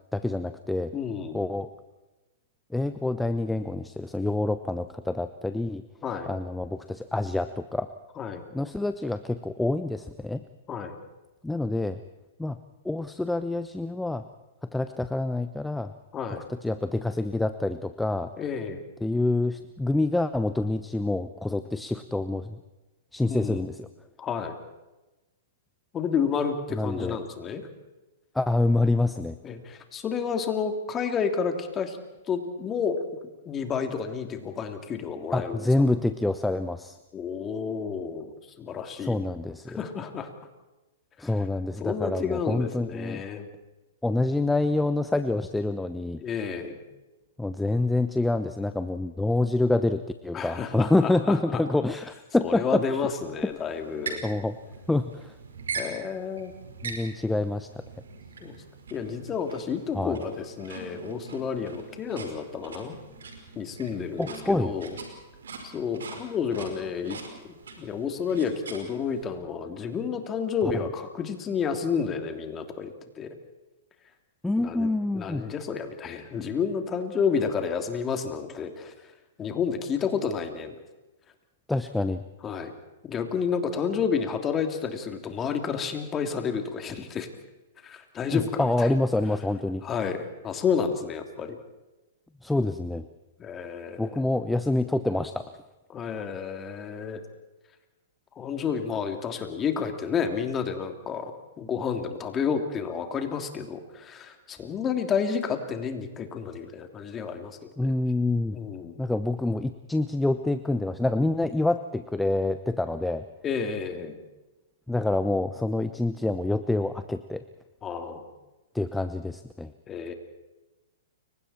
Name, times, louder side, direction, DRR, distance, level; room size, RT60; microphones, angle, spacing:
voice 1, 0.1-0.9 1.3-1.7 2.7-5.8 6.3-7.9 8.5-10.4 11.4-12.0 12.4-12.6 12.8-14.2 14.6-15.9 16.6-18.3 19.0-22.6 23.1-23.9 26.7-27.2 28.3-29.4 35.3-37.0 39.0-39.8 41.2-43.2 44.0-46.2 47.4-52.0 52.3-53.0 54.2-54.6 54.9-55.3 56.8-57.9 59.9-60.2 64.2-64.7 74.4-75.4 81.7-82.2 88.3-89.9 92.4-93.1 94.0-95.5 107.8-108.6 109.0-113.3 114.9-117.4 118.7-119.7, left 2 dB, 5° left, 10 dB, 0.8 m, -27 dB
voice 2, 0.9-1.4 6.0-6.3 8.2-8.4 10.7-11.0 16.1-16.4 18.4-18.8 23.3-23.7 24.2-24.6 25.9-27.7 29.4-32.0 32.3-33.0 33.4-35.6 37.1-39.2 39.7-40.3 41.2-41.3 41.8-43.5 46.2-46.8 50.3-51.6 52.4-54.2 55.7-56.5 58.4-58.6 58.9-63.0 63.5-64.9 65.6-67.2 67.4-73.4 74.6-74.9 75.1-78.9 79.4-80.7 82.4-82.7 83.0-87.3 87.8-88.9 89.8-91.6 93.4-94.3 95.9-97.2 98.3-107.9 108.5-108.9 113.4-114.2 117.8-118.3 119.9-120.1, left 6 dB, 25° left, 5 dB, 3.1 m, -30 dB
sound 1, 53.4-69.2, right 4 dB, 75° right, 5.0 m, -42 dB
30.0 x 23.5 x 4.4 m, 1.1 s
hypercardioid pair, 115°, 0 cm